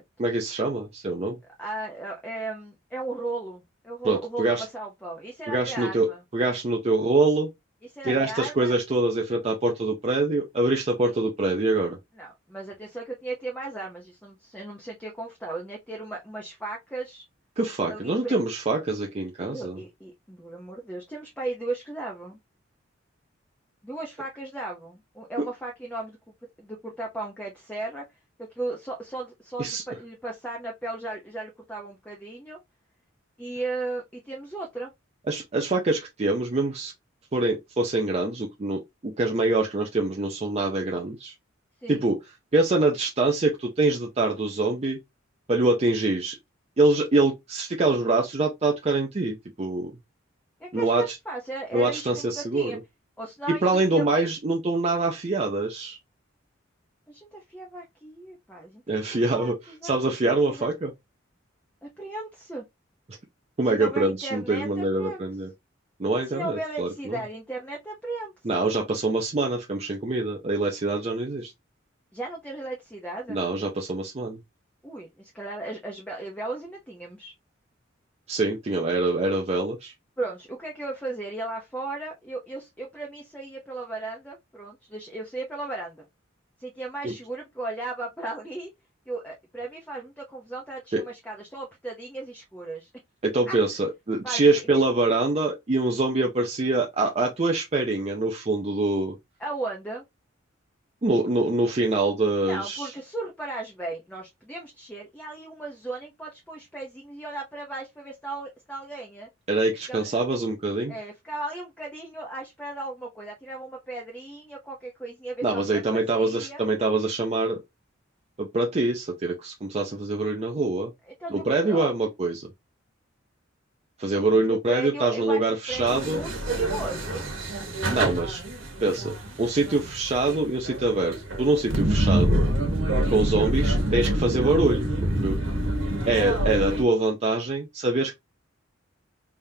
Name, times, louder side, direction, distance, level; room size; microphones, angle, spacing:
voice 1, 0.2-1.4 4.0-4.6 5.5-7.5 8.0-12.0 17.6-19.8 29.6-29.8 35.3-36.9 37.3-41.3 41.9-42.2 42.5-45.0 45.5-46.4 46.8-49.9 50.7-51.2 51.7-52.8 53.6-56.0 58.9-59.6 59.8-60.9 63.6-65.5 66.0-67.2 68.4-71.5 73.3-74.4 78.3-79.9 87.0-87.1 90.9-91.0 93.2-99.2 101.0-102.9 109.5-110.9 115.4-117.6 118.4-120.9 121.3-122.5 124.0-126.2 127.9-128.4 128.8-132.5 133.1-134.9 135.2-135.4 136.1-138.2, right 2 dB, 35° right, 0.6 m, -24 dB
voice 2, 1.6-6.2 7.9-8.7 11.0-11.2 12.2-17.2 17.9-18.3 19.5-22.4 23.8-28.0 28.6-32.6 33.4-34.9 41.8-42.0 50.6-52.8 53.2-54.0 57.1-58.8 59.1-60.0 60.5-60.7 61.8-62.6 63.7-65.3 66.3-68.3 72.1-73.4 74.8-77.3 80.2-86.0 86.6-88.7 89.1-92.9 93.5-93.6 94.2-94.8 99.4-100.0 102.5-109.3 109.9-110.1 110.9-116.6 121.1-121.9 124.1-127.2 128.8-129.0 129.7-129.8, right 2 dB, 5° left, 0.7 m, -36 dB
sound 1, 125.7-136.8, right 1 dB, 75° right, 1.5 m, -26 dB
3.5 x 3.4 x 2.7 m
head